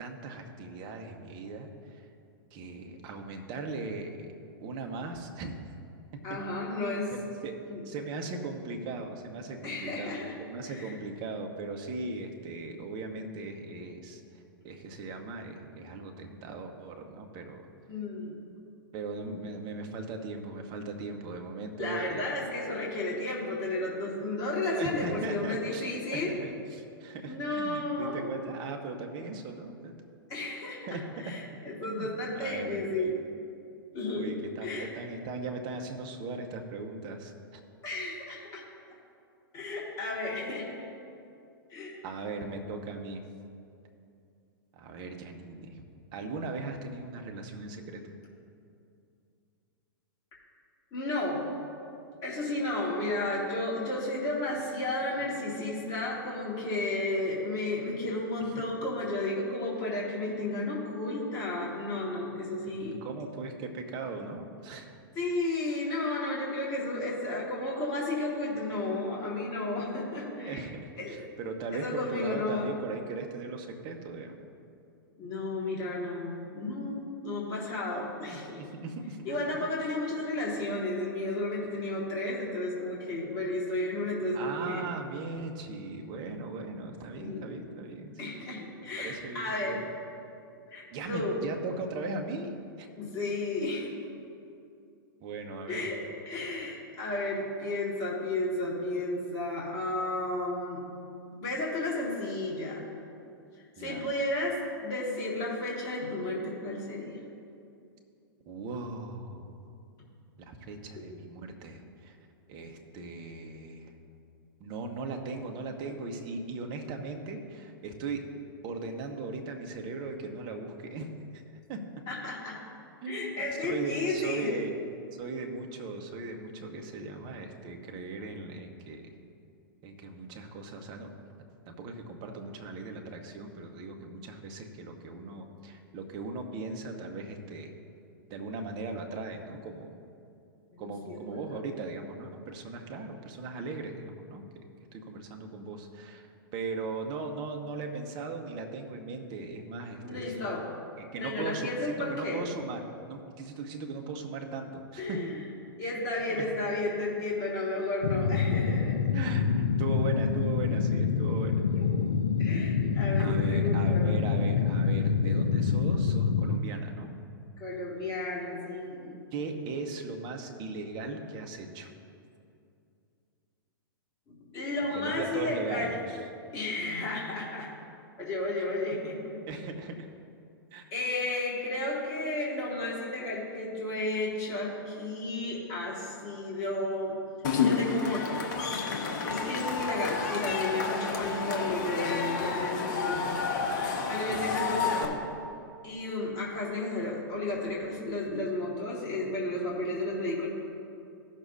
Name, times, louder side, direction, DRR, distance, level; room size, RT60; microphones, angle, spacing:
voice 1, 0.0-2.0 2.5-4.3 4.6-5.5 6.1-6.4 7.1-7.6 7.8-14.2 14.6-17.7 18.9-22.3 24.7-29.9 30.9-31.4 31.8-32.1 32.3-33.1 34.1-37.6 42.0-43.3 44.7-45.8 46.1-48.1 62.7-65.0 70.4-74.4 78.3-79.2 79.8-80.0 84.3-88.7 89.0-89.9 90.9-92.9 95.2-95.9 103.8-104.0 108.5-109.5 110.4-112.2 112.5-113.9 114.6-118.3 118.6-121.1 121.7-121.8 123.0-123.2 123.6-124.7 125.2-129.1 129.8-131.2 131.7-137.7 138.3-139.9 140.8-146.3 146.5-150.4 151.0-155.2 156.4-156.5 159.1-161.6 163.2-167.1 169.3-171.9 174.9-176.2 178.6-178.7 179.5-180.0 180.7-180.9 189.6-190.1 194.3-194.6, right 3 dB, 40° right, 3 dB, 1.1 m, -38 dB
voice 2, 6.2-7.1 7.7-7.8 9.6-10.3 10.6-10.9 17.9-18.3 21.8-26.3 27.2-28.3 30.3-33.2 33.9-34.3 34.6-34.9 37.8-38.6 39.5-40.8 41.7-42.0 50.9-51.4 52.2-63.1 65.2-70.7 71.0-71.2 71.7-72.7 75.2-78.6 79.3-84.8 87.1-87.6 88.2-89.8 90.7-90.8 91.1-91.4 93.0-93.9 95.7-96.0 96.3-100.8 101.4-102.8 103.8-107.2 122.1-122.6 123.1-124.6 140.7-141.8 150.0-150.7 151.2-152.4 155.0-155.4 155.8-159.0 161.7-162.1 162.4-164.2 167.6-169.3 174.3-175.9 176.5-177.7 178.2-179.4 180.9-187.2 187.6-188.5 189.2-193.4 194.1-195.2 195.8-200.5, left 2 dB, 35° left, -5 dB, 2.1 m, -33 dB
sound 1, 158.0-166.6, left 6 dB, 80° left, 0.5 m, -26 dB
Cheering / Crowd, 187.4-195.1, left 5 dB, 55° left, 1.2 m, -30 dB
15.5 x 6.4 x 2.8 m, 2.5 s
hypercardioid pair, 110°, 12 cm